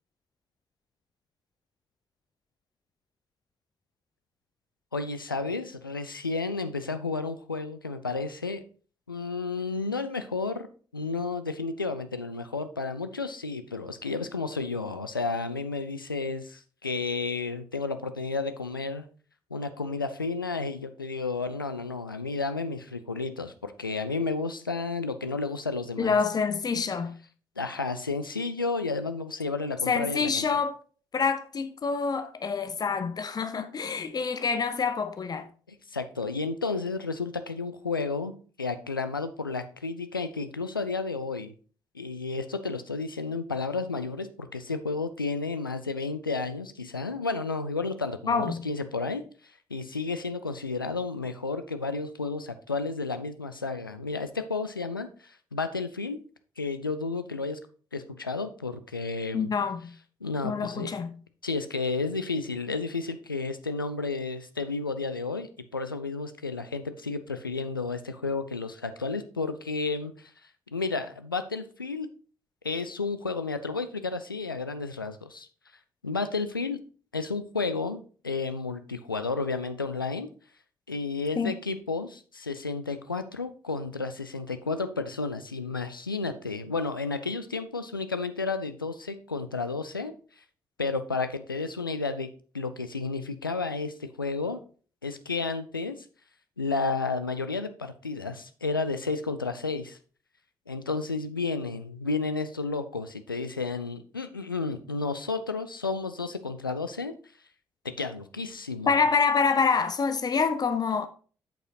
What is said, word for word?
Oye, ¿sabes? Recién empecé a jugar un juego que me parece mm, no el mejor, no, definitivamente no el mejor. Para muchos sí, pero es que ya ves cómo soy yo. O sea, a mí me dices que tengo la oportunidad de comer una comida fina y yo te digo, no, no, no, a mí dame mis frijolitos, porque a mí me gusta lo que no le gusta a los Lo demás. sencillo. Ajá, sencillo y además me gusta llevarle la contraria a la gente. Sencillo, práctico, exacto. Y que no sea popular. Exacto, y entonces resulta que hay un juego que aclamado por la crítica y que incluso a día de hoy, y esto te lo estoy diciendo en palabras mayores porque este juego tiene más de veinte años quizá, bueno, no, igual no tanto, como unos Wow. quince por ahí, y sigue siendo considerado mejor que varios juegos actuales de la misma saga. Mira, este juego se llama Battlefield, que yo dudo que lo hayas escuchado porque, No, no no, lo pues sí. escuché. Sí, es que es difícil, es difícil que este nombre esté vivo a día de hoy y por eso mismo es que la gente sigue prefiriendo este juego que los actuales porque, mira, Battlefield es un juego, mira, te lo voy a explicar así a grandes rasgos. Battlefield es un juego eh, multijugador, obviamente online, y es de Sí. equipos sesenta y cuatro contra sesenta y cuatro personas, imagínate. Bueno, en aquellos tiempos únicamente era de doce contra doce. Pero para que te des una idea de lo que significaba este juego, es que antes la mayoría de partidas era de seis contra seis. Entonces vienen, vienen estos locos y te dicen, "Mm, mm, mm, nosotros somos doce contra doce", te quedas Para, loquísimo. para, para, para. So- serían como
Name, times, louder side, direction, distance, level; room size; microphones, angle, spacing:
voice 1, 4.9-8.6 9.1-10.7 10.9-19.0 19.5-26.2 27.6-30.5 35.9-38.3 38.6-41.5 41.9-56.2 56.6-57.6 57.9-59.5 60.2-60.9 61.4-70.3 70.7-72.1 72.6-75.5 76.0-76.8 77.1-80.3 80.9-90.1 90.8-92.3 92.5-94.6 95.0-95.9 96.6-100.0 100.7-107.1 107.8-109.0, left 4 dB, 90° left, 0.4 m, -32 dB
voice 2, 26.0-27.1 29.9-30.8 31.1-35.5 48.3-48.7 59.3-59.9 60.4-61.1 81.4-81.5 108.9-111.1, left 5 dB, 35° left, 0.8 m, -26 dB
8.6 x 8.1 x 2.8 m
figure-of-eight pair, 40°, 11 cm